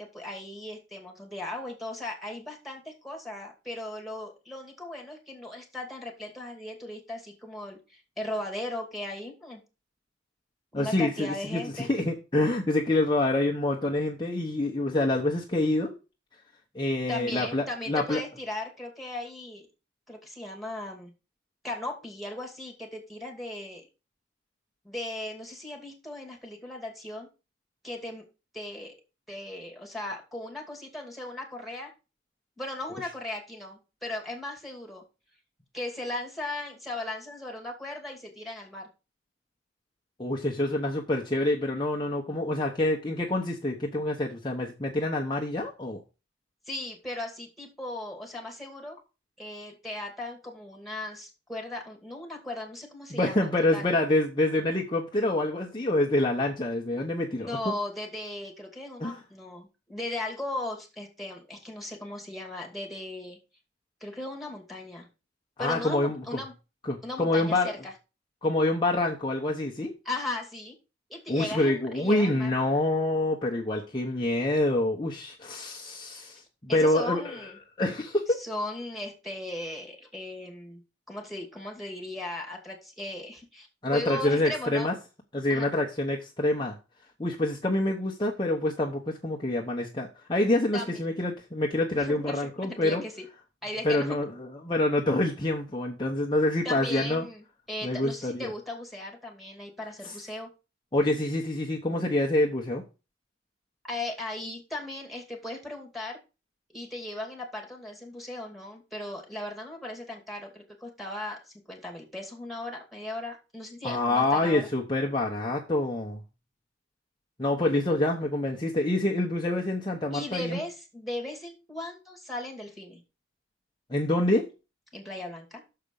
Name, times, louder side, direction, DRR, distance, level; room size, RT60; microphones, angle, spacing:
voice 1, 0.0-9.6 10.7-11.9 17.1-19.7 20.1-21.1 21.6-23.9 24.8-27.3 27.8-28.2 28.5-28.9 29.3-31.9 32.6-35.0 35.7-38.9 46.7-49.0 49.4-53.9 57.4-63.4 64.0-65.1 65.6-66.5 67.0-67.9 70.0-70.8 71.1-72.5 76.7-77.6 78.4-80.8 81.1-84.9 85.5-85.7 90.7-91.0 92.0-93.3 93.6-94.2 96.6-100.5 103.8-106.2 106.7-114.7 120.1-123.0 124.9-125.6, left 1 dB, ahead, 0 dB, 2.4 m, -37 dB
voice 2, 10.7-15.9 16.7-18.2 40.2-46.0 53.1-57.5 59.0-59.2 65.6-66.4 66.8-67.7 68.4-69.9 71.3-77.5 77.8-78.4 83.8-84.9 85.3-86.7 87.2-93.0 93.8-97.2 97.8-98.5 100.1-100.2 100.9-102.8 113.8-116.2 117.4-120.6 123.9-124.5, left 1 dB, 25° left, -2 dB, 1.0 m, -27 dB
6.8 x 5.1 x 6.9 m, 0.31 s
head